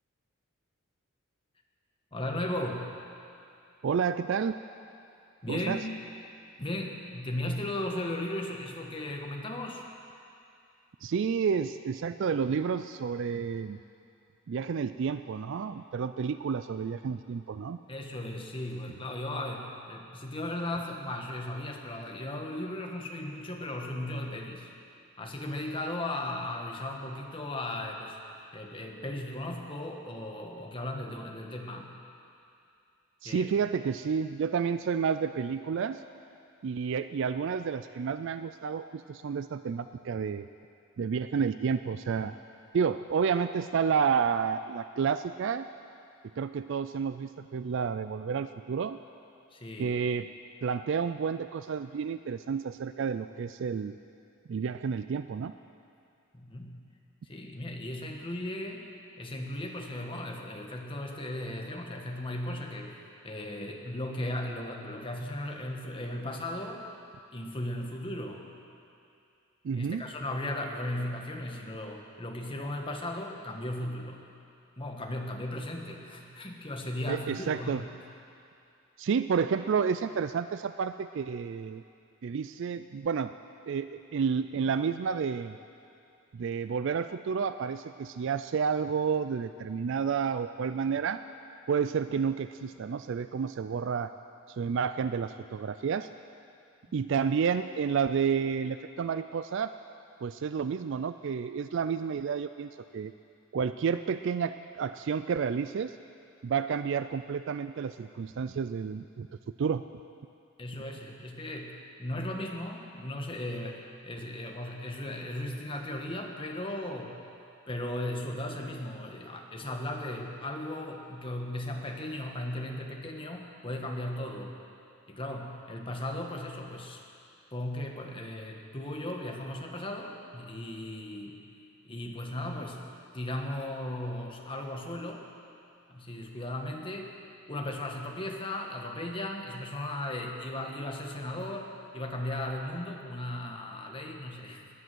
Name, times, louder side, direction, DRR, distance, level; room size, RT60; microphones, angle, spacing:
voice 1, 2.1-2.9 5.4-5.9 6.6-9.8 17.9-24.7 25.2-28.2 28.5-31.9 33.2-33.5 49.5-50.0 56.3-56.8 57.2-58.9 59.2-62.9 63.2-66.8 67.3-68.5 69.7-74.2 74.8-77.9 110.6-111.7 112.0-117.2 117.7-124.6 125.1-127.0 127.5-131.4 131.8-135.2 135.9-137.1 137.5-144.7, left 1 dB, 25° left, 1 dB, 1.3 m, -36 dB
voice 2, 3.8-4.6 5.5-5.8 11.0-13.8 14.5-17.8 33.2-36.0 36.6-40.5 41.0-42.3 42.7-45.7 46.4-49.0 49.8-50.3 50.6-54.0 54.5-55.5 69.6-70.0 77.1-77.8 79.0-81.8 82.2-83.3 83.7-85.6 86.3-91.2 91.7-94.1 94.5-96.1 96.9-99.7 100.2-103.1 103.5-106.0 106.4-109.3 109.6-109.8, right 6 dB, 60° right, 11 dB, 0.3 m, -30 dB
18.0 x 10.5 x 6.2 m, 2.5 s
head